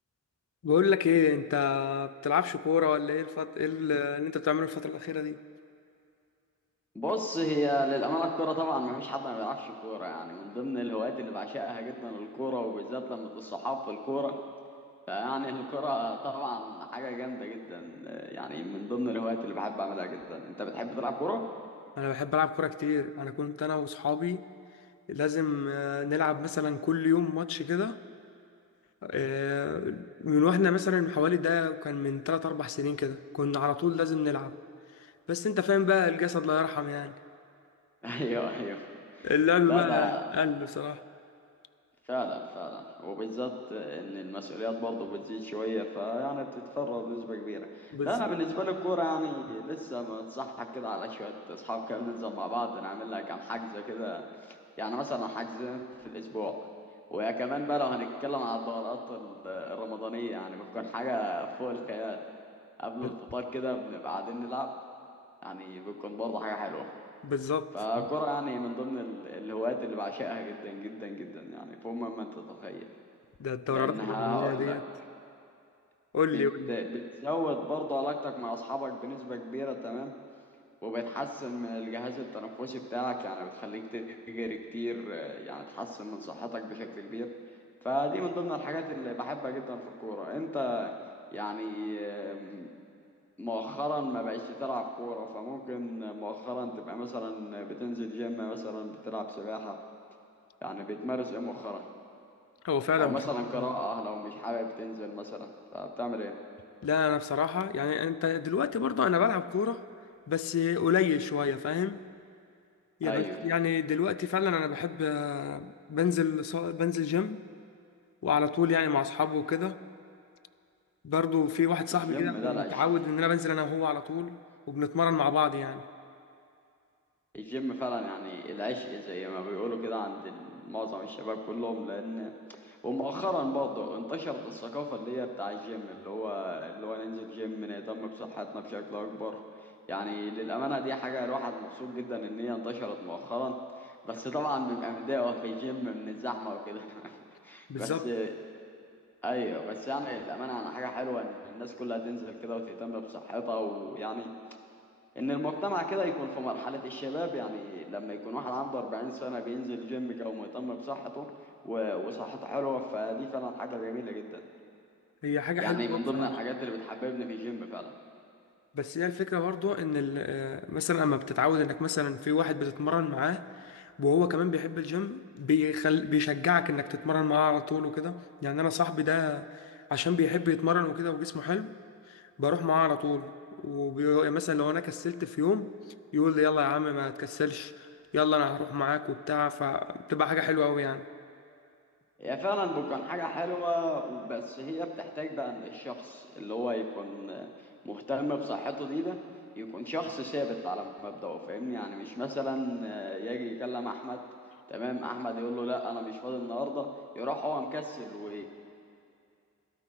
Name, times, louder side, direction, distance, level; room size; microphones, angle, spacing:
voice 1, 0.6-5.4 22.0-24.5 25.1-28.0 29.0-34.5 35.3-37.1 39.2-41.0 47.9-48.1 63.0-63.1 67.2-67.7 73.4-74.8 76.1-76.7 102.6-103.2 103.5-103.7 106.8-109.8 110.3-112.0 113.0-117.4 118.2-119.8 121.0-124.4 124.7-125.8 147.7-148.1 165.2-166.3 168.7-179.5 179.9-181.7 182.4-183.3 183.6-185.7 186.1-187.7 188.1-191.0, left 7 dB, 75° left, 0.4 m, -28 dB
voice 2, 6.9-14.4 15.1-21.5 38.0-38.9 39.1-39.3 39.6-40.2 42.1-56.6 57.1-62.2 62.8-64.7 65.4-66.9 67.7-72.9 73.7-74.8 76.3-80.1 80.8-87.3 87.8-91.0 91.3-92.7 93.4-99.8 100.6-101.9 103.0-106.4 113.0-113.4 122.1-122.8 127.3-139.4 139.9-147.2 147.4-148.3 149.2-154.3 155.2-161.3 161.6-164.4 165.6-167.9 192.2-197.5 197.8-199.2 199.6-204.2 204.7-208.5, left 1 dB, 10° left, 0.7 m, -34 dB
12.5 x 12.5 x 4.6 m
head